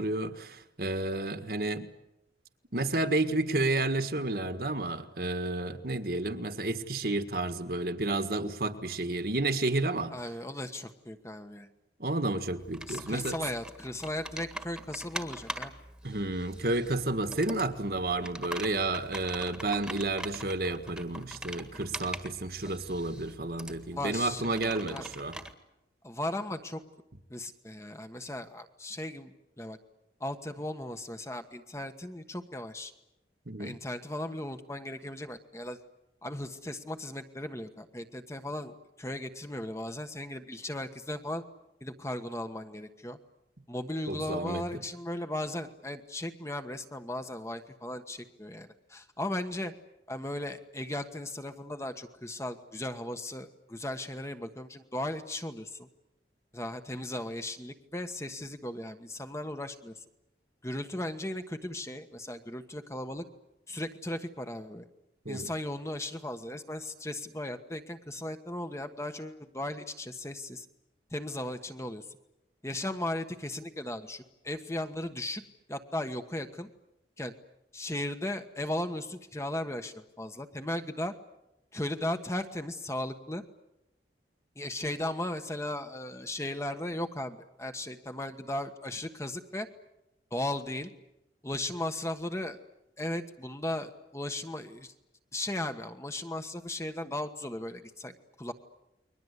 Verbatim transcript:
oluyor. Ee, hani mesela belki bir köye yerleşmemelerdi ama e, ne diyelim mesela Eskişehir tarzı böyle biraz daha ufak bir şehir. Yine şehir ama Abi o da çok büyük abi yani. ona da mı çok büyük diyorsun? Mesela Kırsal hayat. Kırsal hayat direkt köy kasaba olacak ha. hmm, köy kasaba senin aklında var mı böyle ya e, ben ileride şöyle yaparım işte kırsal kesim şurası olabilir falan dediğin. Benim Var. aklıma gelmedi Var. şu an. Var ama çok riskli yani. Yani mesela şey gibi bile bak. Altyapı olmaması mesela abi, internetin çok yavaş. Ve interneti falan bile unutman gerekebilecek bak. Ya da abi hızlı teslimat hizmetleri bile yok. Abi. P T T falan köye getirmiyor bile bazen. Senin gidip ilçe merkezine falan gidip kargonu alman gerekiyor. Mobil Çok uygulamalar zahmetli. için böyle bazen yani çekmiyor abi resmen bazen Wi-Fi falan çekmiyor yani. Ama bence ben böyle Ege Akdeniz tarafında daha çok kırsal, güzel havası, güzel şeylere bakıyorum. Çünkü doğayla iç içe oluyorsun. Mesela temiz hava, yeşillik ve sessizlik oluyor abi. İnsanlarla uğraşmıyorsun. Gürültü bence yine kötü bir şey. Mesela gürültü ve kalabalık sürekli trafik var abi böyle. İnsan yoğunluğu aşırı fazla. Resmen stresli bir hayattayken kırsal hayatta ne oluyor abi? Daha çok doğayla iç içe, sessiz, temiz hava içinde oluyorsun. Yaşam maliyeti kesinlikle daha düşük. Ev fiyatları düşük, hatta yoka yakın. Yani şehirde ev alamıyorsun ki kiralar bile aşırı fazla. Temel gıda köyde daha tertemiz, sağlıklı. Ya şeyde ama mesela e, şehirlerde yok abi. Her şey temel gıda aşırı kazık ve doğal değil. Ulaşım masrafları evet bunda ulaşım şey abi ama ulaşım masrafı şehirden daha ucuz oluyor böyle gitsen kullan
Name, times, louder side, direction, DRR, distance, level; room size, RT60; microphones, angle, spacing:
voice 1, 0.0-1.9 2.7-10.1 12.0-13.4 16.0-25.3 33.4-33.8 44.1-44.8 65.2-65.5, right 2 dB, 55° right, 8 dB, 1.8 m, -31 dB
voice 2, 10.1-11.7 12.9-15.7 23.9-25.1 26.0-26.8 27.3-29.8 30.2-32.9 33.6-35.8 36.2-41.4 41.8-43.2 43.7-49.7 50.1-55.9 56.5-60.0 60.6-63.2 63.7-64.8 65.3-70.7 71.1-72.1 72.6-75.4 75.7-76.7 77.2-77.3 77.7-81.1 81.7-83.4 84.5-89.7 90.3-90.9 91.4-92.6 93.0-94.9 95.3-98.5, left 1 dB, 15° left, 7 dB, 1.4 m, -36 dB
Computer keyboard, 12.6-25.5, right 1 dB, 5° right, 1.7 m, -43 dB
30.0 x 22.5 x 8.3 m, 0.90 s
head